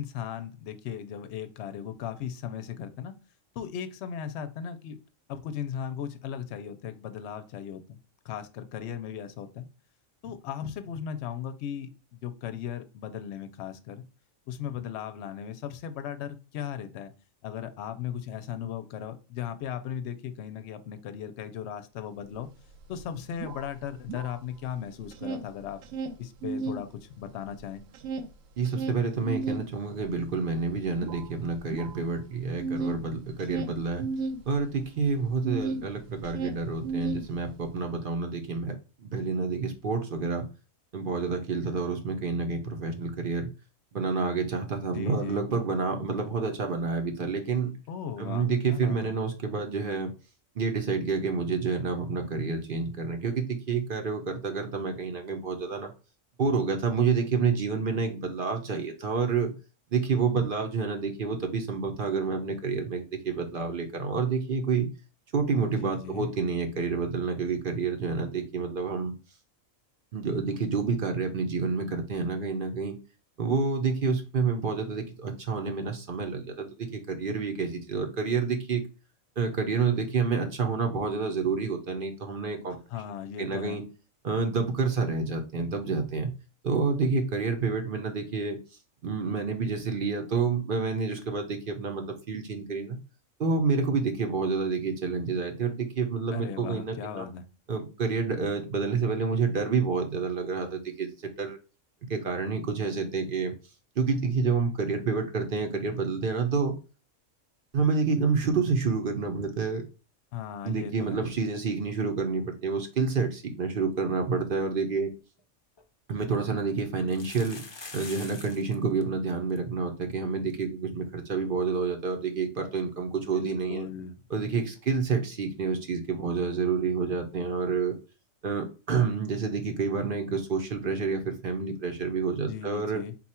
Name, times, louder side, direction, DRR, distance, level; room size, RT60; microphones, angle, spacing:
voice 1, 0.0-3.1 3.6-5.0 5.3-8.0 8.3-9.7 10.2-11.9 12.2-14.0 14.5-17.1 17.4-22.5 22.9-25.8 26.2-26.9 27.2-27.8 44.9-45.5 47.9-49.1 65.8-66.3 82.9-83.8 96.3-97.4 110.3-111.3 123.3-124.2 132.5-133.2, left 9 dB, 65° left, 9 dB, 0.8 m, -37 dB
sound 1, 22.3-22.4 22.7-24.7 25.0-26.8 27.2-35.9 36.1-37.7, right 3 dB, 90° right, 1.0 m, -35 dB
voice 2, 28.6-34.1 34.5-40.5 40.9-43.5 43.9-47.7 48.2-50.1 50.6-55.9 56.4-59.5 59.9-64.9 65.3-69.1 70.1-73.0 73.4-78.8 79.4-82.8 83.4-83.8 84.2-86.3 86.6-88.6 89.0-93.0 93.4-97.3 97.7-101.6 102.1-103.5 104.0-106.7 107.7-109.8 110.6-115.1 116.1-117.6 117.9-123.9 124.3-127.9 128.4-133.0, right 4 dB, 50° right, 5 dB, 0.8 m, -28 dB
sound 2, 115.4-115.5 115.8-115.9 117.0-118.7 119.0-119.1 119.3-119.6 120.1-120.2 120.5-120.6 122.6-122.7, left 3 dB, 40° left, 0.4 m, -44 dB
4.2 x 2.3 x 4.2 m, 0.33 s
omnidirectional pair, 1.4 m